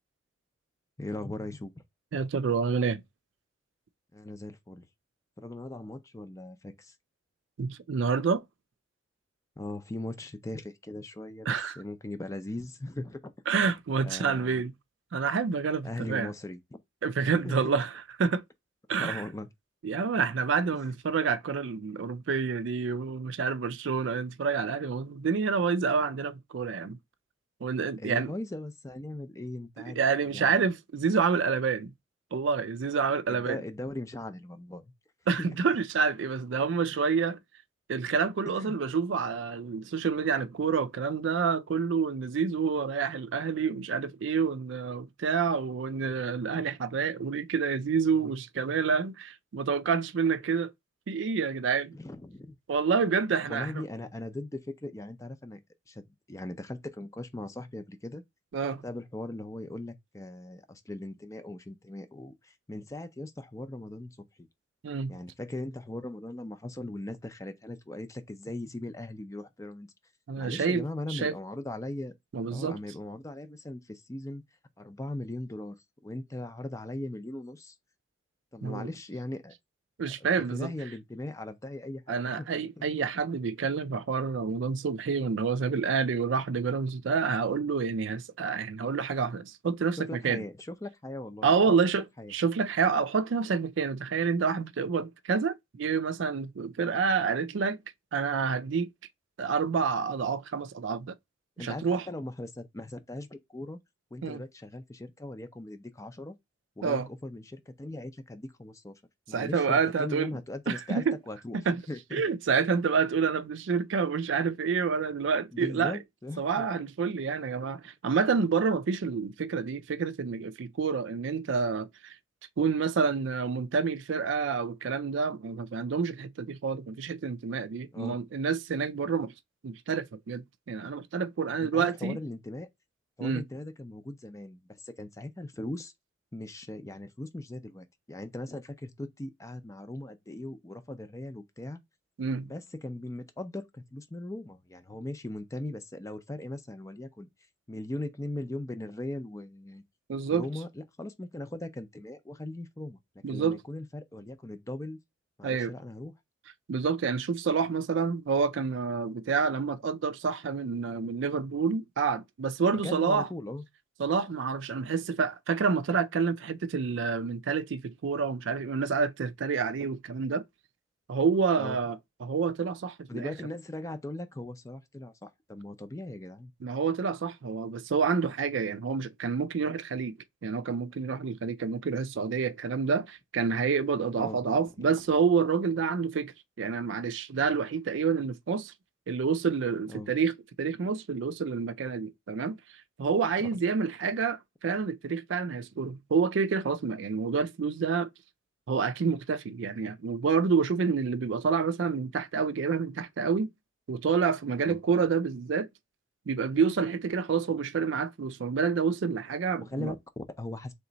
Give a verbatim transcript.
ايه الاخبار يا يسوع؟ يا ترى عامل ايه؟ انا زي الفل. اتفرج النهارده على الماتش ولا فاكس؟ النهارده. اه، في ماتش تافه كده شويه بس ممكن يبقى لذيذ. ماتش على آه، البيت. انا احب اجرب اهلي التفاهة. ومصري. بجد والله. اه والله. يا عم احنا بعد ما بنتفرج على الكرة الأوروبية دي ومش عارف برشلونة نتفرج على الأهلي ومصر. الدنيا هنا بايظة قوي عندنا في الكورة يعني. ون- هي يعني بايظه بس هنعمل ايه؟ انت عارف يعني مش يعني. عارف زيزو عامل قلبان. والله زيزو عامل الد- قلبان. الدوري مشعل والله. الدوري مش عارف ايه بس ده هم شوية. الكلام كله اصلا اللي بشوفه على السوشيال ميديا عن الكوره والكلام ده كله ان زيزو هو رايح الاهلي ومش عارف ايه وان بتاع وان الاهلي حراق وليه كده يا زيزو وشيكابالا. ما توقعتش منك كده. في ايه يا جدعان؟ والله بجد احنا والله احنا. دي انا انا ضد فكره، يعني انت عارف انا شد يعني دخلت في نقاش مع صاحبي قبل كده اه. بسبب الحوار اللي هو يقول لك آه، اصل الانتماء ومش انتماء و- من ساعه يا اسطى حوار رمضان صبحي. امم. يعني فاكر انت حوار رمضان لما حصل والناس دخلتها لك وقالت لك ازاي يسيب الاهلي ويروح بيراميدز؟ انا معلش يا شايف جماعه، ما انا لما يبقى شايف. معروض عليا، ما اه اما يبقى بالظبط. معروض عليا مثلا في السيزون اربعة مليون دولار وانت عارض عليا مليون ونص. طب ما معلش يعني. مش فاهم في بالظبط. داهيه الانتماء على في داهيه اي حاجه. انا اي اي حد بيتكلم في حوار رمضان صبحي وان هو ساب الاهلي وراح لبيراميدز ده هقول له يعني هس... يعني هقول له حاجه واحده بس حط نفسك شوف لك مكاني. حياه، شوف لك حياه، والله اه والله شوف شوف لك حياه. شوف لك حياه او حط نفسك مكانه. تخيل انت واحد بتقبض كذا جه مثلا فرقه قالت لك انا هديك اربع اضعاف خمس اضعاف ده. مش انت عارف حتى هتروح؟ لو ما حسبت ما حسبتهاش بالكوره، وانت مم. دلوقتي شغال في شركه وليكن بتديك عشرة وجالك اه. اوفر من شركه تانية قالت لك هديك خمستاشر، ساعتها معلش بقى انت انت تاني يوم هتقول. هتقدم استقالتك وهتروح. ساعتها انت بقى تقول انا ابن الشركه ومش عارف ايه وانا دلوقتي لا بالظبط. صباح الفل يعني يا جماعه. عامه بره ما فيش الفكره دي فكره ان في الكوره ان انت تكون مثلا منتمي لفرقه او الكلام ده ما في عندهمش الحته دي خالص. ما فيش حته الانتماء دي. اه، هم الناس هناك بره محت- محترفه بجد يعني. انا محترف كوره انا انت عارف حوار دلوقتي. الانتماء، حوار امم. الانتماء ده كان موجود زمان بس كان ساعتها الفلوس مش يعني الفلوس مش زي دلوقتي. يعني انت مثلا فاكر توتي قعد مع روما قد ايه ورفض الريال وبتاع، امم. بس كان بي- متقدر كفلوس من روما. يعني هو ماشي منتمي بس لو الفرق مثلا وليكن مليون اتنين مليون بين الريال و... بالظبط. وروما، لا خلاص ممكن اخدها كانتماء واخليني في روما. لكن لما بالظبط. يكون الفرق وليكن الدبل، معلش ايوه لا انا هروح. بالظبط. يعني شوف صلاح مثلا هو كان بتاع لما اتقدر صح من من ليفربول قعد بس برضه جدد على صلاح. طول اه. صلاح ما اعرفش انا بحس فا- فاكر لما طلع اتكلم في حته المينتاليتي في الكوره ومش عارف ايه والناس قعدت تتريق عليه والكلام ده. هو اه، هو طلع صح في ودلوقتي الاخر. الناس راجعه تقول لك هو صلاح طلع صح. طب ما هو طبيعي يا جدعان. ما هو طلع صح هو بس هو عنده حاجه يعني. هو مش كان ممكن يروح الخليج يعني. هو كان ممكن يروح للخليج كان ممكن يروح السعوديه الكلام ده. كان هيقبض اضعاف اه، اضعاف بس هو الراجل ده عنده فكر يعني. معلش ده الوحيد تقريبا اللي في مصر اللي وصل ل- في اه، التاريخ في تاريخ مصر اللي وصل للمكانه دي تمام. فهو صح. عايز يعمل حاجه فعلا التاريخ فعلا هيذكره. هو كده كده خلاص ما- يعني موضوع الفلوس ده هو اكيد مكتفي يعني. وبرضه بشوف ان اللي بيبقى طالع مثلا من تحت قوي جايبها من تحت قوي وطالع في مجال اه، الكوره ده بالذات بيبقى بيوصل لحته كده خلاص هو مش فارق معاه الفلوس. فما بالك ده وصل لحاجه وخلي م- بالك هو هو حسب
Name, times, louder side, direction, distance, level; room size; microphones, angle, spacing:
voice 1, 1.0-1.7 4.1-4.9 5.4-6.9 9.6-13.3 14.0-14.6 15.8-16.8 17.2-17.7 19.0-19.5 28.0-30.0 30.3-30.7 33.3-34.8 35.4-35.5 38.6-38.7 51.9-52.6 53.5-55.6 55.9-56.0 56.3-58.2 58.8-64.2 65.1-69.9 70.4-72.1 72.5-74.4 74.8-75.8 76.0-77.8 78.5-79.5 80.1-82.5 82.8-82.9 90.0-91.8 92.2-92.3 101.6-103.8 104.1-106.4 106.8-108.9 109.3-112.2 115.5-116.7 127.9-128.2 131.6-132.7 133.2-135.9 136.3-141.8 142.4-147.3 147.7-149.8 150.3-153.0 153.3-155.0 155.4-156.1 162.7-163.6 171.6-171.8 173.1-176.5 184.2-184.4 189.9-190.1 193.4-193.6 204.6-204.8 209.6-210.7, left 1 dB, 15° left, 0.5 m, -39 dB
voice 2, 2.1-3.0 7.6-8.4 11.5-11.8 13.5-14.7 15.1-16.3 17.0-17.9 18.2-18.4 18.9-19.2 19.8-27.0 27.6-28.3 29.9-31.9 32.3-33.6 35.3-37.4 37.9-50.7 51.1-51.9 52.7-53.8 58.5-58.8 64.8-65.2 70.3-71.3 72.3-72.8 78.6-78.9 80.0-80.7 82.1-90.4 91.4-97.8 98.1-98.9 99.4-101.1 101.6-102.1 104.2-104.4 106.8-107.1 109.3-110.3 110.7-111.2 111.5-111.8 112.1-116.0 116.4-122.2 122.6-129.3 129.6-132.2 133.2-133.4 142.2-142.5 150.1-150.5 153.2-153.6 155.4-155.7 156.7-163.3 164.0-170.4 171.1-173.3 176.6-180.2 180.4-188.7 189.1-192.6 193.0-198.1 198.7-203.5 203.9-205.7 206.3-209.9, right 5 dB, 80° right, 0.4 m, -28 dB
3.4 x 2.9 x 3.9 m
head